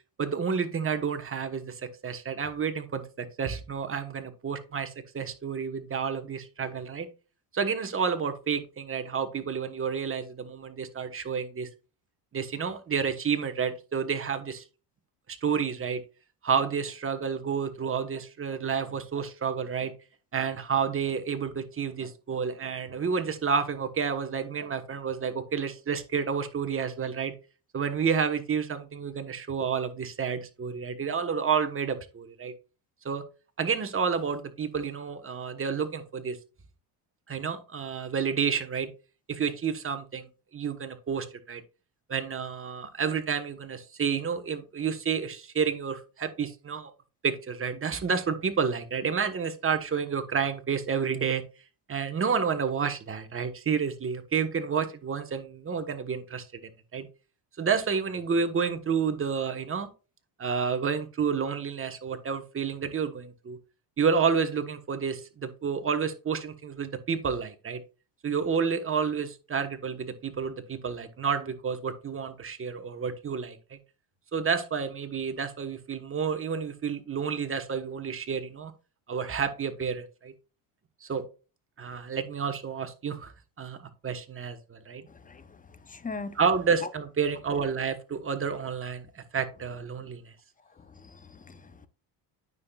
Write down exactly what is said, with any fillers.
But the only thing I don't have is the success, right? I'm waiting for the success. No, I'm gonna post my success story with all of this struggle, right? So again, it's all about fake thing, right? How people, even you realize the moment they start showing this this you know their achievement, right? So they have this stories, right? How they struggle, go through how this uh, life was so struggle, right? And how they able to achieve this goal. And we were just laughing. Okay, I was like, me and my friend was like, okay, let's let's create our story as well, right? So when we have achieved something, we're gonna show all of this sad story, right? It's all all made up story, right? So again, it's all about the people, you know uh, they are looking for this, I know, uh, validation, right? If you achieve something, you're gonna post it, right? When uh, every time you're gonna say, you know, if you say sharing your happy, you know, pictures, right? That's that's what people like, right? Imagine they start showing your crying face every day, and no one wanna watch that, right? Seriously, okay, you can watch it once, and no one gonna be interested in it, right? So that's why even you go, going through the, you know, uh, going through loneliness or whatever feeling that you're going through, you are always looking for this, the po- always posting things which the people like, right? So your only always target will be the people what the people like, not because what you want to share or what you like, right? So that's why, maybe that's why we feel more, even if we feel lonely, that's why we only share, you know, our happy appearance, right? So uh, let me also ask you uh, a question as well, right? Sure. How does comparing our life to other online affect uh, loneliness?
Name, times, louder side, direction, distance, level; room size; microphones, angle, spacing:
voice 1, 0.2-7.1 7.5-11.7 12.3-14.6 15.3-16.0 16.4-19.9 20.3-27.3 27.7-32.5 33.0-33.2 33.6-36.4 37.3-38.9 39.3-40.3 40.5-41.6 42.1-46.9 47.2-51.4 51.9-56.6 56.9-57.1 57.6-59.9 60.4-63.6 64.0-67.8 68.2-73.8 74.3-78.7 79.1-80.3 81.0-81.2 81.8-83.3 83.6-83.8 84.0-85.1 86.4-90.3, right 6 dB, 25° right, 1.2 m, -30 dB
voice 2, 85.1-86.4 90.8-91.9, left 4 dB, 15° left, 0.7 m, -42 dB
9.5 x 5.8 x 2.3 m
supercardioid pair, 95°, 49 cm